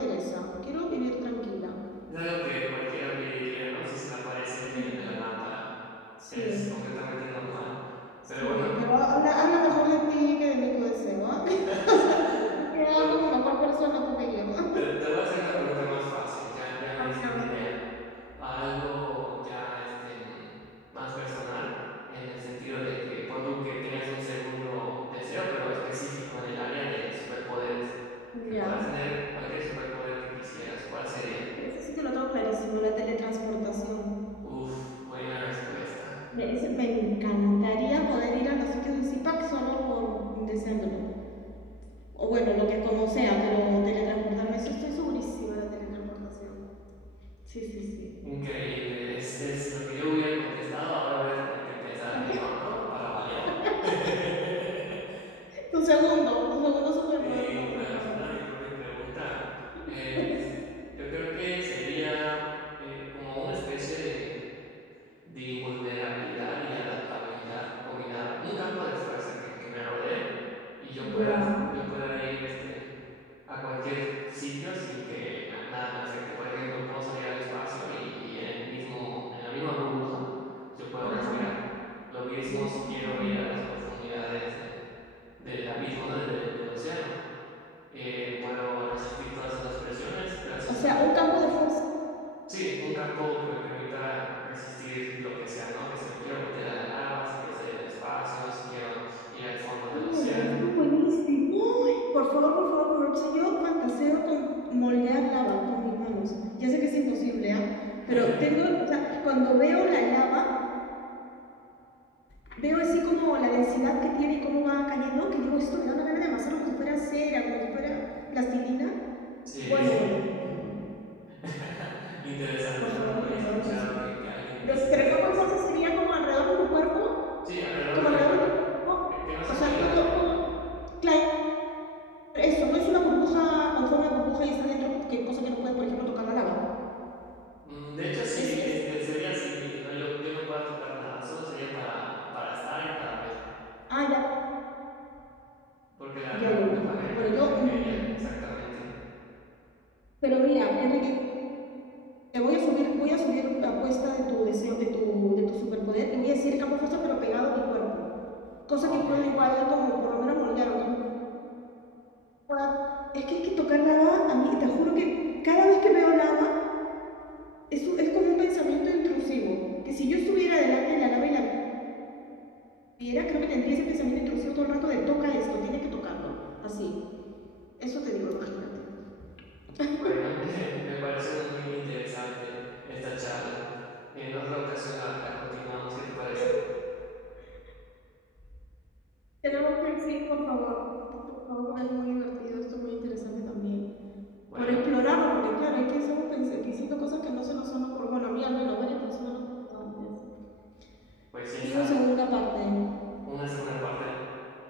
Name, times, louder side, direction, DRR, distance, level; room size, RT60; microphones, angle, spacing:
voice 1, 0.0-1.8 4.6-5.2 6.2-6.6 8.4-12.2 12.6-14.8 15.5-15.6 17.0-17.6 28.3-28.8 31.6-34.1 36.3-41.0 42.1-46.6 47.5-48.1 52.1-52.4 53.5-54.1 55.5-58.2 59.7-60.4 71.0-71.7 81.0-81.4 82.4-83.4 90.7-91.7 99.9-110.5 112.5-118.0 118.3-119.0 119.6-120.2 120.5-120.8 122.8-124.0 124.6-127.1 127.9-128.5 128.9-129.0 129.5-130.5 131.0-131.4 132.3-136.6 138.4-138.7 143.9-144.5 146.3-148.0 150.2-151.3 152.3-158.0 158.7-161.0 162.5-162.7 163.1-165.2 165.4-166.6 167.7-171.6 173.0-176.4 176.6-176.9 177.8-178.9 179.8-180.1 186.3-186.6 189.4-190.8 191.3-193.8 194.6-200.1 201.6-202.8, equal, 80° left, -1 dB, 1.3 m, -27 dB
voice 2, 2.1-5.7 6.3-7.9 8.3-8.8 11.6-12.6 13.0-13.2 14.7-17.7 18.4-20.5 20.9-21.7 22.1-27.9 28.4-31.4 34.4-36.2 48.2-53.5 53.8-55.4 55.9-56.0 57.2-59.5 59.9-60.4 60.9-62.4 62.8-64.4 65.3-70.3 70.8-71.4 71.7-72.9 73.5-80.2 80.7-81.6 82.1-84.7 85.4-87.1 87.9-90.9 92.5-100.6 108.0-108.3 119.5-120.1 120.3-120.6 121.3-125.3 127.4-128.4 129.1-130.1 137.6-143.4 145.9-147.2 147.6-148.0 148.2-148.9 158.8-159.2 180.0-182.5 182.8-183.6 184.1-186.5 194.5-194.8 201.3-201.9 203.2-204.1, equal, 10° right, -13 dB, 2.1 m, -34 dB
13.5 x 5.0 x 4.0 m, 2.8 s
head